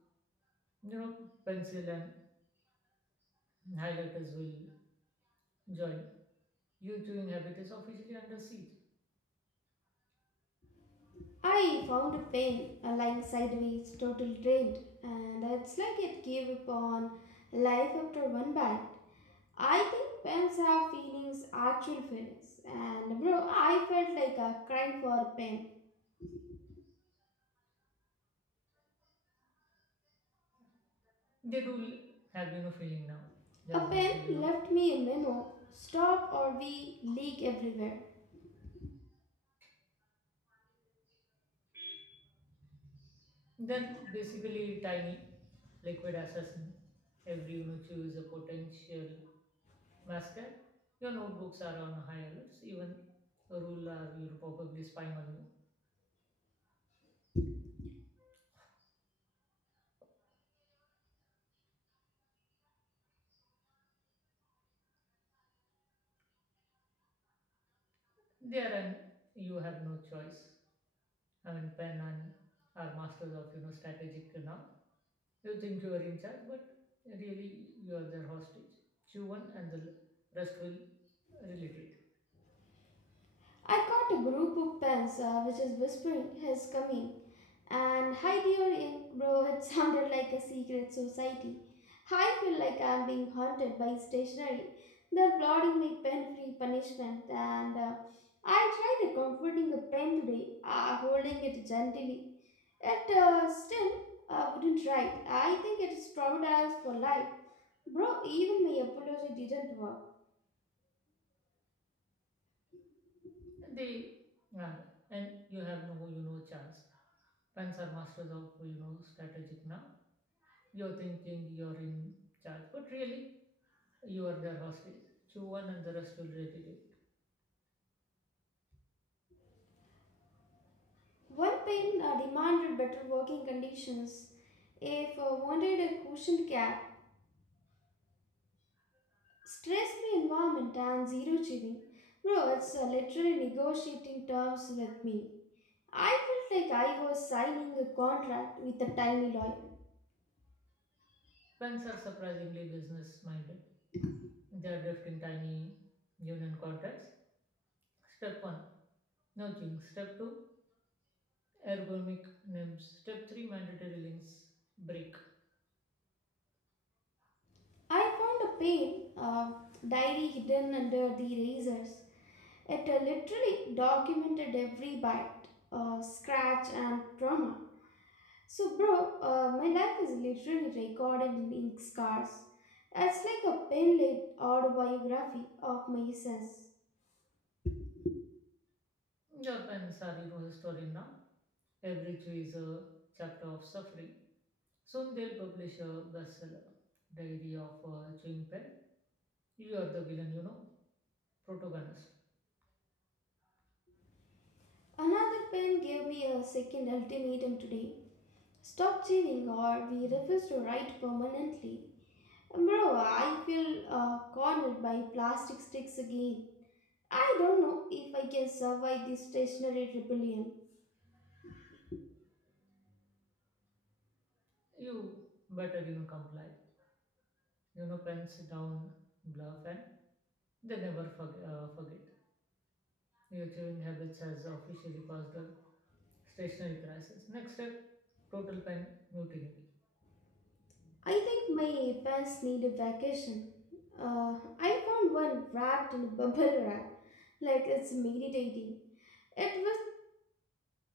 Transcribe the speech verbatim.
You know, pencil and highlighters will join. Your chewing habit is officially under siege. I found a pen uh, lying sideways, totally drained, and it's like it gave up on life after one bite. I think pens have feelings, actual feelings, and bro, I felt like a crying for a pen. They do have, you know, feeling now. A Just like, you pen know, left me a memo: stop or we leak everywhere. then basically tiny liquid assassin. Every, you know, chew is a potential mascot. Your notebooks are on high alerts. Even a ruler will probably spying on you. There and you have no choice. I mean, pen and are masters of, you know, strategic now. You think you are in charge, but really you are their hostage. Chew one and the rest will relate it. I caught a group of pens uh, which is whispering he's coming. And hi there, in bro, it sounded like a secret society. I feel like I'm being haunted by stationery. They're plotting me pen free punishment, and uh, I tried comforting a pen today, uh, holding it gently. It uh, still uh, wouldn't write. I think it is traumatized for life. Bro, even my apology didn't work. And they are, and you have no, you know, chance. Pens are masters of, you know, strategic now. You're thinking you're in charge, but really you are their hostage. Chew one and the rest will relate it. One pen uh, demanded better working conditions. If uh, wanted a cushioned cap, stress-free environment and zero chewing. Bro, it's uh, literally negotiating terms with me. I felt like I was signing a contract with a tiny lawyer. Pens are surprisingly business minded. They are drafting tiny union contracts. Step one, no chewing. Step two, ergonomic nibs. Step three, mandatory links break. I found a pen uh, diary hidden under the razors. It uh, literally documented every bite, uh, scratch, and trauma. So, bro, uh, my life is literally recorded in ink scars. It's like a pen-lit autobiography of my essence. Your pens are, you know, historian now. Every chew is a chapter of suffering. Soon they'll publish a bestseller, Diary of a Chewing Pen. You are the villain, you know, protagonist. Another pen gave me a second ultimatum today. Stop cheating or we refuse to write permanently. Bro, I feel uh, cornered by plastic sticks again. I don't know if I can survive this stationary rebellion. You better, you know, comply. You know, pens down, bluff, and they never forg- uh, forget. Your chewing habits has officially caused a stationary crisis. Next step, total pen mutiny. I think my pants need a vacation. Uh, I found one wrapped in a bubble wrap, like it's meditating. It was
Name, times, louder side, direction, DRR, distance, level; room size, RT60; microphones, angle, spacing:
voice 1, 0.8-2.2 3.6-4.7 5.7-6.1 6.8-8.6 30.6-30.7 31.4-33.3 33.6-34.5 39.6-39.7 41.7-42.1 42.8-43.3 43.6-45.4 45.8-46.7 47.2-49.2 50.1-50.5 51.0-53.0 53.5-55.5 58.2-58.7 68.4-69.0 69.4-70.5 71.4-72.3 72.7-74.6 75.4-76.6 77.0-78.7 79.1-79.9 80.3-80.8 81.3-81.9 113.6-114.1 114.5-114.8 115.1-117.0 117.6-119.9 120.4-122.1 122.4-123.2 124.0-125.0 125.3-126.8 151.6-153.6 154.5-155.8 156.2-157.1 158.0-158.6 159.4-160.3 161.5-162.2 162.4-164.5 164.8-165.0 189.3-191.1 191.8-192.8 193.1-194.1 194.9-196.6 197.1-198.7 199.6-200.6 201.5-202.0 221.5-221.6 224.7-225.2 225.5-226.5 227.7-228.9 229.2-229.8 230.6-232.0 233.3-235.5 236.3-237.7 238.3-239.5, left 1 dB, 10° right, -2 dB, 1.9 m, -44 dB
voice 2, 11.2-14.8 15.0-18.8 19.6-22.3 22.6-25.7 26.2-26.4 33.7-35.5 35.7-38.0 38.8-38.9 57.3-57.4 57.8-57.9 83.7-87.1 87.7-91.6 91.9-94.7 95.1-98.0 98.4-102.2 102.8-104.0 104.3-107.3 107.9-110.0 112.7-112.8 113.4-113.7 131.3-134.2 134.8-136.8 139.4-141.8 142.2-145.3 145.9-149.6 153.9-154.2 167.9-169.5 169.8-172.0 172.4-175.3 175.7-177.6 178.5-182.4 182.9-186.4 187.6-188.2 205.0-207.9 208.6-211.9 212.5-216.4 217.1-220.5 221.4-221.7 241.1-243.5 243.9-246.8 247.4-248.7 249.1-249.8, left 2 dB, 35° left, 2 dB, 0.6 m, -33 dB
9.3 x 4.2 x 4.4 m, 0.75 s
head